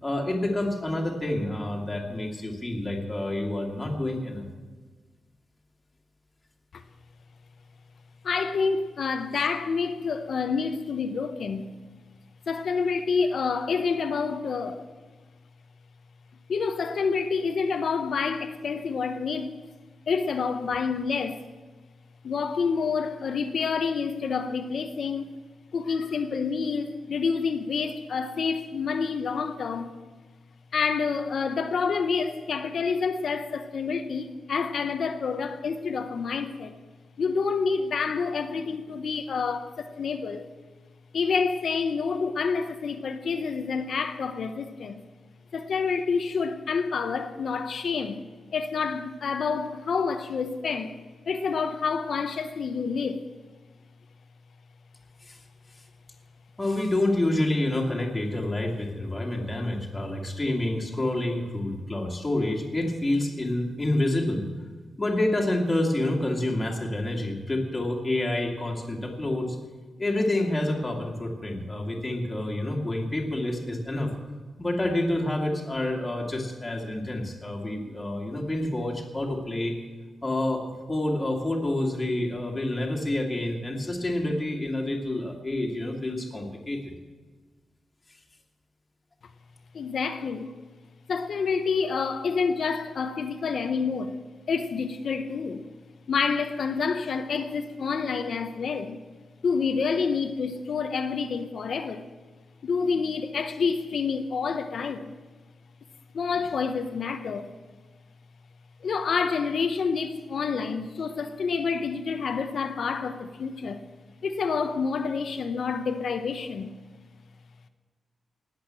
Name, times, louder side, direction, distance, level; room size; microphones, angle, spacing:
voice 1, 0.0-4.4 55.2-55.4 56.6-64.4 65.0-69.6 70.0-74.1 74.6-79.8 80.2-86.9, left 1 dB, 15° left, 2.4 m, -28 dB
voice 2, 8.2-11.7 12.5-14.8 16.5-19.5 20.1-21.4 22.2-25.4 25.7-30.0 30.7-36.8 37.2-40.5 41.1-45.0 45.5-48.2 48.5-51.0 51.3-53.2 89.7-90.5 91.1-94.2 94.5-95.6 96.1-99.0 99.4-102.1 102.6-105.1 106.1-107.5 108.8-113.8 114.2-116.7, left 5 dB, 60° left, 0.9 m, -28 dB
19.0 x 8.0 x 7.6 m
wide cardioid pair, 135°, 0 cm